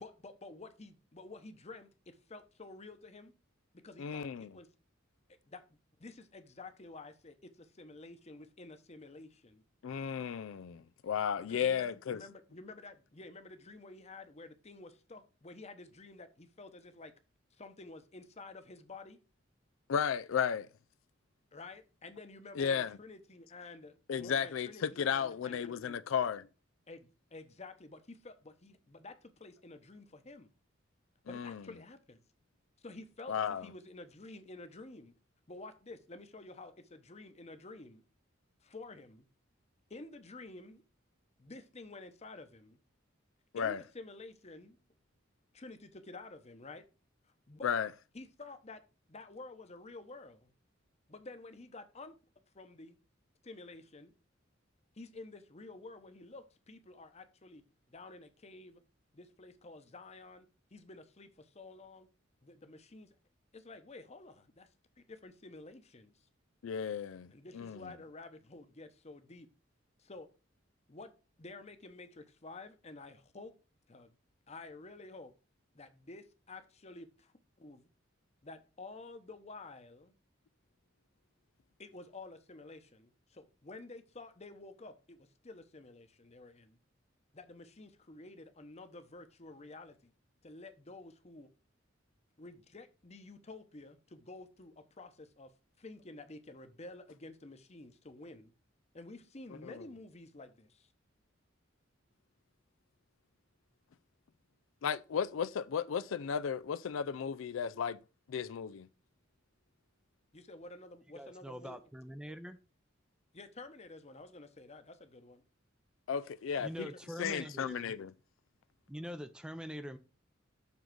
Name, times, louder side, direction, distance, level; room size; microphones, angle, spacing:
voice 1, 0.0-3.3 3.8-4.7 5.5-9.6 11.5-17.1 17.5-19.2 21.5-26.0 26.9-30.5 31.3-32.2 32.8-35.1 35.5-38.0 38.6-39.3 39.9-40.8 41.4-42.8 43.6-44.8 45.5-46.8 47.2-47.8 48.1-48.8 49.1-50.5 51.1-52.1 52.5-53.0 53.4-54.1 54.9-57.6 57.9-58.8 59.1-62.1 62.4-63.1 63.5-64.7 65.1-66.3 67.3-69.5 70.0-70.3 70.9-71.1 71.4-73.5 73.9-74.1 74.5-75.3 75.7-77.3 77.6-77.9 78.4-80.1 81.8-86.8 87.3-90.1 90.4-91.5 92.4-95.5 95.8-98.5 98.9-100.9 110.3-111.8 113.3-115.4 116.8-116.9, left 2 dB, 35° left, 0.9 m, -51 dB
voice 2, 4.0-4.5 9.8-12.2 19.9-20.7 22.6-23.0 24.1-26.5 31.3-31.6 33.3-33.7 43.5-43.8 47.6-47.9 66.6-67.9 99.6-99.7 104.8-108.0 108.3-108.9 116.1-116.9 117.2-118.1, left 7 dB, 80° left, 0.4 m, -34 dB
voice 3, 111.1-112.6 116.6-117.9 118.9-120.0, equal, 5° right, 0.5 m, -44 dB
7.2 x 3.9 x 6.0 m
head